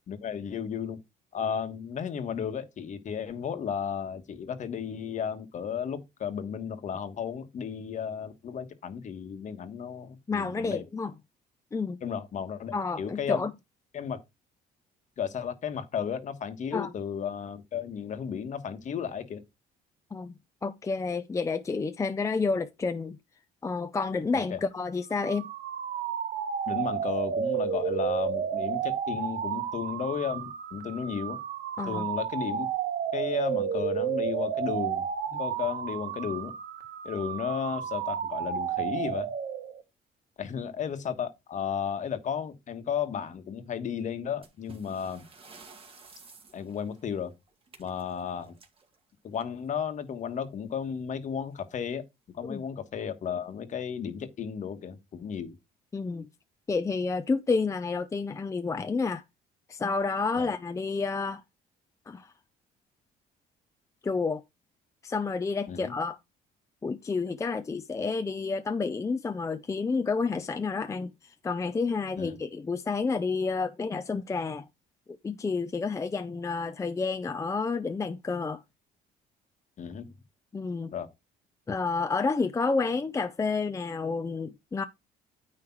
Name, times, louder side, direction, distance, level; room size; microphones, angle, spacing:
voice 1, 0.1-1.0 1.3-10.8 12.0-13.4 13.9-14.2 15.2-19.4 24.3-24.6 26.7-31.4 31.9-32.7 33.1-35.1 35.4-36.5 37.0-39.3 40.4-45.2 46.5-47.3 47.8-48.5 49.2-52.0 52.3-55.6 60.4-60.5 65.7-65.9 72.2-72.4 79.8-80.1 80.9-81.1, left 7 dB, 45° left, 1.3 m, -34 dB
voice 2, 10.3-11.1 11.7-12.0 12.7-13.5 16.7-16.9 20.1-20.4 20.6-23.2 23.6-25.5 31.8-32.1 35.3-35.4 52.5-52.6 55.9-56.3 56.7-59.2 59.7-61.4 62.1-62.3 64.0-64.4 65.0-66.2 66.8-74.7 75.2-78.6 80.5-80.9 81.7-84.8, left 4 dB, 20° left, 0.5 m, -30 dB
sound 1, 25.1-39.8, right 8 dB, 60° right, 1.2 m, -32 dB
sound 2, 44.4-49.8 51.1-51.2 51.5-51.6 52.3-52.4 53.0-53.3, right 3 dB, 35° right, 2.0 m, -53 dB
9.6 x 3.2 x 5.8 m
cardioid pair, 110°, 17 cm